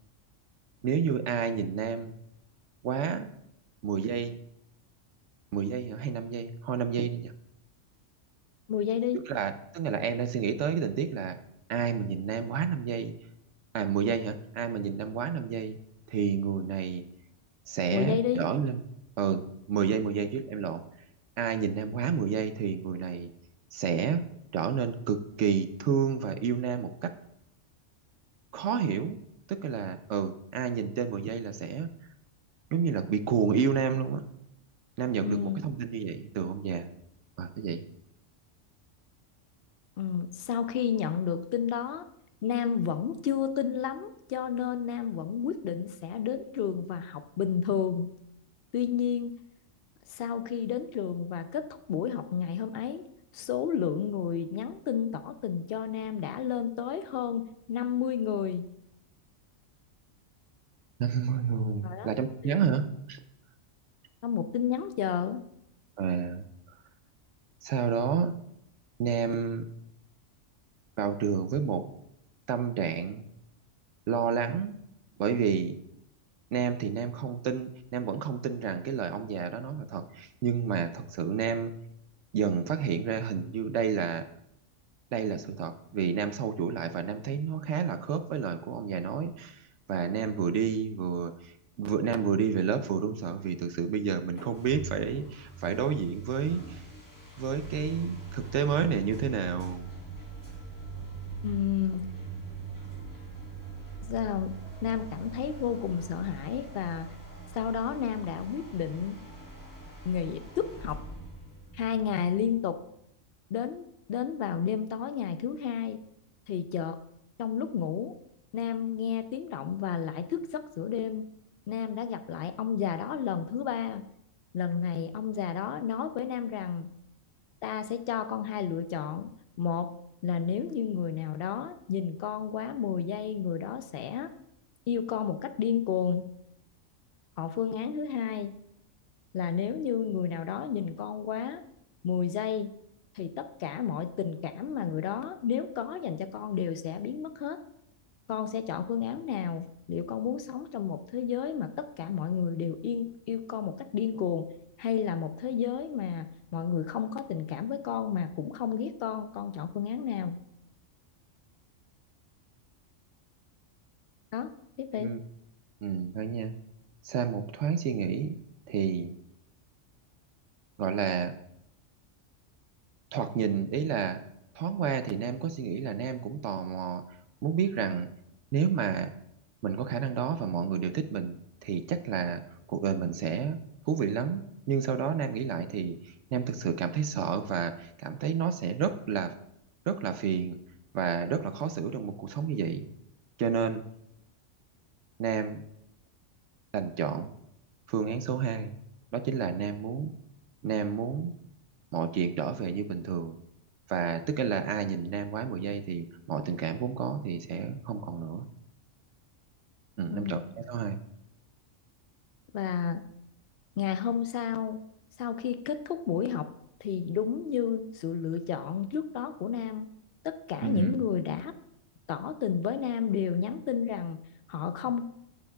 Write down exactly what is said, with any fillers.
Nếu như ai nhìn Nam quá mười giây, mười giây hả? Hay năm giây? Thôi năm giây đi nhỉ? mười giây đi. Tức là tức là em đang suy nghĩ tới cái tình tiết là ai mà nhìn Nam quá năm giây, à mười giây hả? Ai mà nhìn Nam quá năm giây thì người này mười sẽ giây đi. trở nên ừ mười giây mười giây trước em lộn. Ai nhìn Nam quá mười giây thì người này sẽ trở nên cực kỳ thương và yêu Nam một cách khó hiểu. Tức là ừ ai nhìn trên mười giây là sẽ giống như là bị cuồng yêu Nam luôn á. Nam nhận được một cái Ừ. thông tin như vậy từ ông già và cái vậy. Ừ. Sau khi nhận được tin đó, Nam vẫn chưa tin lắm, cho nên Nam vẫn quyết định sẽ đến trường và học bình thường. Tuy nhiên, sau khi đến trường và kết thúc buổi học ngày hôm ấy, số lượng người nhắn tin tỏ tình cho Nam đã lên tới hơn năm mươi người. năm mươi người Rồi đó, là trong tin nhắn hả? trong một tin nhắn chờ. À, sau đó Nam vào trường với một tâm trạng lo lắng, bởi vì Nam thì Nam không tin, Nam vẫn không tin rằng cái lời ông già đó nói là thật. Nhưng mà thật sự Nam dần phát hiện ra hình như đây là đây là sự thật, vì Nam sâu chuỗi lại và Nam thấy nó khá là khớp với lời của ông già nói. Và Nam vừa đi vừa vừa Nam vừa đi về lớp vừa run sợ, vì thực sự bây giờ mình không biết phải phải đối diện với với cái thực tế mới này như thế nào. Ừm, Sao Nam cảm thấy vô cùng sợ hãi, và sau đó Nam đã quyết định nghỉ cúp học hai ngày liên tục. Đến đến vào đêm tối ngày thứ hai thì chợt trong lúc ngủ, Nam nghe tiếng động và lại thức giấc giữa đêm. Nam đã gặp lại ông già đó lần thứ ba. Lần này ông già đó nói với Nam rằng: ta sẽ cho con hai lựa chọn. Một là nếu như người nào đó nhìn con quá mười giây, người đó sẽ yêu con một cách điên cuồng. Còn phương án thứ hai là nếu như người nào đó nhìn con quá mười giây thì tất cả mọi tình cảm mà người đó nếu có dành cho con đều sẽ biến mất hết. Con sẽ chọn phương án nào? Liệu con muốn sống trong một thế giới mà tất cả mọi người đều yêu, yêu con một cách điên cuồng, hay là một thế giới mà mọi người không có tình cảm với con mà cũng không ghét con? Con chọn phương án nào? Đó, tiếp đi. Ừ, ừ thôi nha. Sau một thoáng suy nghĩ thì gọi là thoạt nhìn, ý là thoáng qua thì Nam có suy nghĩ là Nam cũng tò mò muốn biết rằng nếu mà mình có khả năng đó và mọi người đều thích mình thì chắc là cuộc đời mình sẽ thú vị lắm. Nhưng sau đó Nam nghĩ lại thì Nam thực sự cảm thấy sợ và cảm thấy nó sẽ rất là rất là phiền và rất là khó xử trong một cuộc sống như vậy. Cho nên Nam đành chọn phương án số hai, đó chính là Nam muốn Nam muốn mọi chuyện trở về như bình thường. Và tức là ai nhìn Nam quá mười giây thì mọi tình cảm vốn có thì sẽ không còn nữa. Ừ, Nam chọn phương án số hai. Và ngày hôm sau, sau khi kết thúc buổi học thì đúng như sự lựa chọn trước đó của Nam, tất cả Ừ. những người đã tỏ tình với Nam đều nhắn tin rằng họ không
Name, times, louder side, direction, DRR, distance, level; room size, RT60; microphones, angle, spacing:
voice 1, 0.8-2.2 2.8-3.3 3.8-4.4 5.5-7.3 9.3-11.4 11.7-13.1 13.7-15.8 16.1-17.0 17.7-18.8 19.2-20.8 21.4-23.3 23.7-24.2 24.5-27.1 28.5-29.2 29.5-31.9 32.7-34.2 35.0-36.9 37.4-37.8 61.0-63.2 66.0-66.4 67.6-68.3 69.0-69.7 71.0-71.8 72.5-73.3 74.1-74.8 75.2-75.8 76.5-81.7 82.3-84.3 85.1-89.6 89.9-91.5 91.8-96.8 97.4-99.8 164.9-165.2 165.8-166.5 167.0-168.3 168.7-169.1 170.8-171.3 173.1-174.2 174.5-177.0 177.4-178.1 178.5-179.1 179.6-181.4 181.6-182.4 182.7-183.6 183.9-184.4 184.7-189.3 189.9-190.6 190.9-192.9 193.4-193.8 195.2-195.6 196.7-197.3 197.9-198.7 199.1-200.1 200.6-201.3 201.9-203.4 203.9-208.5 210.0-211.0 220.6-220.9, right 7 dB, 70° right, 10 dB, 1.0 m, -30 dB
voice 2, 8.7-9.2 17.9-18.4 35.2-35.6 40.0-42.0 42.4-48.1 48.7-49.3 50.1-53.0 53.3-58.7 61.8-62.1 64.2-65.4 101.4-102.1 104.0-107.1 107.5-109.2 110.0-111.0 111.7-112.8 113.5-116.0 116.5-117.0 117.4-118.1 118.5-121.3 121.7-124.0 124.5-126.9 127.6-129.3 129.6-129.9 130.2-134.3 134.9-136.3 137.4-138.5 139.3-141.6 142.0-142.7 143.1-147.6 148.3-154.5 154.8-156.3 156.5-160.4 164.3-164.5 164.8-165.1 210.1-210.4 212.5-213.1 213.8-214.8 215.2-216.5 216.8-219.9 220.2-221.5 222.1-224.2 224.5-225.1, left 8 dB, 60° left, 10 dB, 0.7 m, -31 dB
sound 1, 94.3-112.8, right 4 dB, 15° left, 1.3 m, -42 dB
14.0 x 7.1 x 2.3 m, 0.75 s
omnidirectional pair, 1.3 m